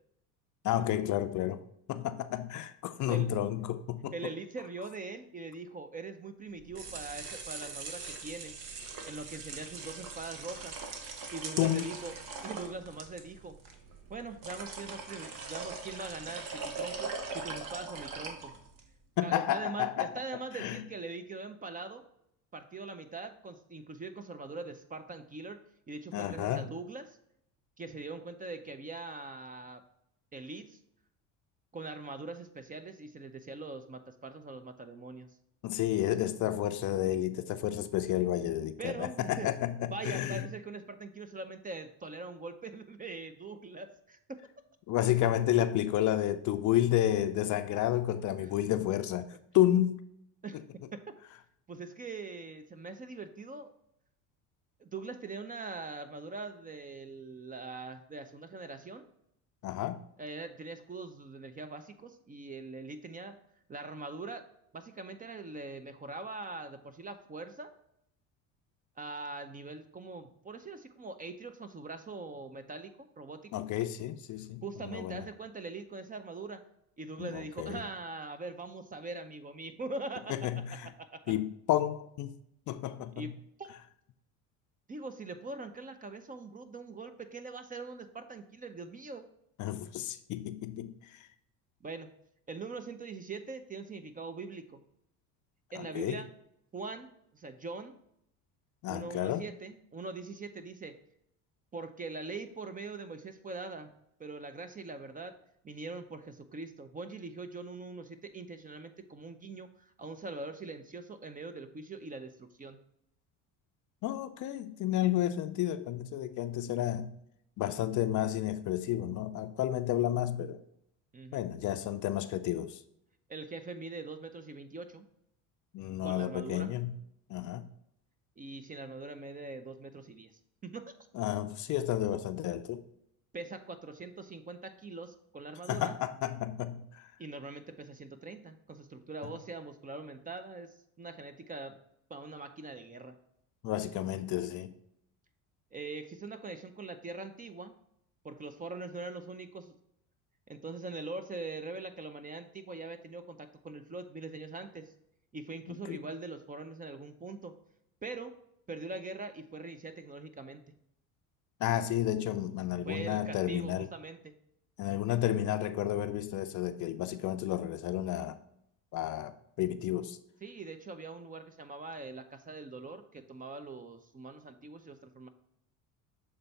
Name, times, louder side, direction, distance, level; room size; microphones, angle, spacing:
voice 1, 0.6-1.6 1.9-4.1 11.6-11.9 19.2-20.1 20.5-20.8 26.1-26.7 35.6-40.5 44.9-50.0 59.6-60.0 73.5-75.3 77.2-77.8 80.3-80.9 81.3-82.3 82.7-83.3 89.6-91.3 95.7-96.2 98.8-99.4 114.0-117.1 117.6-120.6 121.3-122.8 125.7-126.9 127.3-127.7 131.1-132.8 135.7-137.1 139.2-139.3 143.6-144.8 155.7-156.0 161.6-163.9 164.8-168.4 168.9-170.2, left 12 dB, 45° left, 0.5 m, -31 dB
voice 2, 4.1-8.5 9.0-10.8 11.3-12.1 12.4-13.6 14.1-18.5 19.2-22.0 22.5-27.2 27.8-29.8 30.3-30.8 31.7-35.3 38.8-39.5 39.8-44.4 48.4-48.5 50.4-50.6 50.9-51.2 51.7-53.7 54.8-59.1 60.2-63.4 63.7-64.4 64.7-67.7 69.0-73.6 74.6-76.6 77.0-80.6 81.0-81.3 83.2-83.3 83.6-83.7 84.9-89.2 91.8-92.1 92.5-94.8 95.7-96.3 96.7-97.9 98.9-101.0 101.7-103.9 104.2-105.3 105.6-112.8 121.1-121.4 123.3-125.1 126.0-126.7 128.4-130.3 130.6-131.0 133.3-135.9 137.2-141.8 142.1-143.2 145.7-147.7 148.2-149.8 150.5-154.9 155.3-157.5 158.0-158.3 158.7-160.6 162.9-164.3 170.4-175.3, right 3 dB, 20° right, 0.5 m, -42 dB
sound 1, 6.5-18.9, right 4 dB, 60° right, 1.2 m, -41 dB
6.8 x 3.5 x 4.1 m
hypercardioid pair, 75°, 42 cm